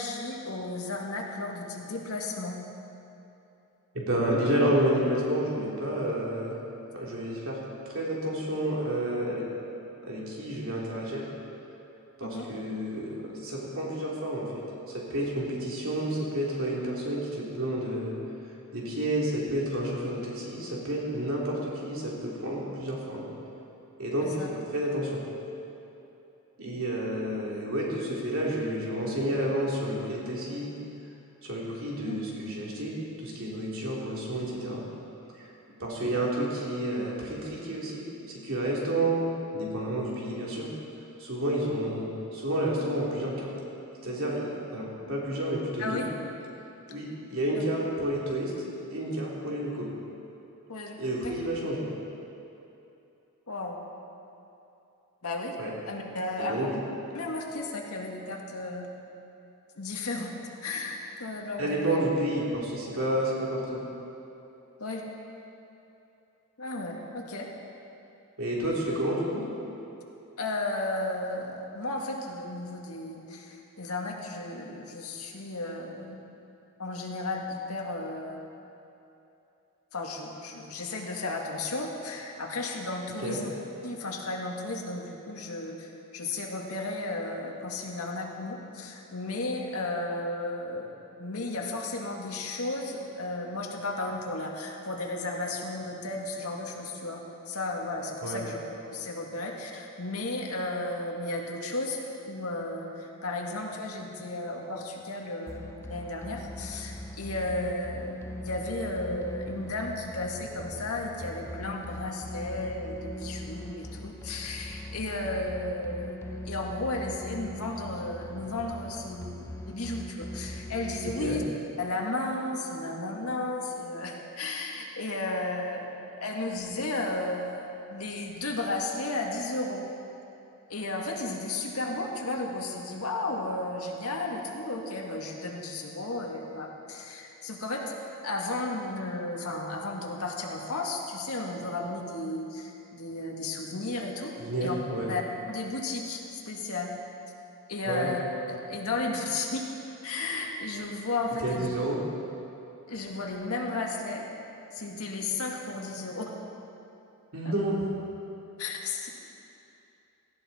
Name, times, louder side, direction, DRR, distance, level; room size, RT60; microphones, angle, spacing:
voice 1, 0.0-2.6 12.2-12.5 24.2-24.5 32.1-32.2 45.8-46.1 47.6-47.7 50.7-51.3 53.5-53.8 55.2-55.6 55.9-56.8 57.1-58.9 59.8-60.3 60.6-62.0 64.8-65.0 66.6-67.5 70.4-76.2 76.8-78.4 79.9-83.5 83.8-90.9 91.2-98.6 98.9-102.0 102.3-121.4 121.8-129.9 130.7-138.0 138.2-144.4 144.6-144.7 145.1-145.2 145.5-146.9 147.7-148.2 148.5-149.7 150.0-151.7 152.9-154.3 154.7-156.3 157.4-157.5 158.6-159.1, left 2 dB, 80° left, 0 dB, 1.8 m, -34 dB
voice 2, 3.9-6.6 6.9-7.6 7.9-9.4 10.0-11.2 12.2-18.1 18.7-23.3 24.0-25.2 26.6-30.7 31.4-33.0 33.2-34.8 35.4-35.5 35.8-39.2 39.5-40.7 41.2-43.5 44.0-46.0 46.9-48.5 48.9-49.9 51.0-51.9 55.6-55.7 56.4-56.7 61.6-63.8 68.4-69.4 83.2-83.4 98.2-98.4 121.2-121.4 144.4-145.1 147.8-148.1 151.4-151.9 157.3-157.8, right 1 dB, 65° right, -4 dB, 3.3 m, -30 dB
sound 1, 105.5-121.5, left 1 dB, 10° left, 0.5 m, -41 dB
18.0 x 14.5 x 4.3 m, 2.8 s
head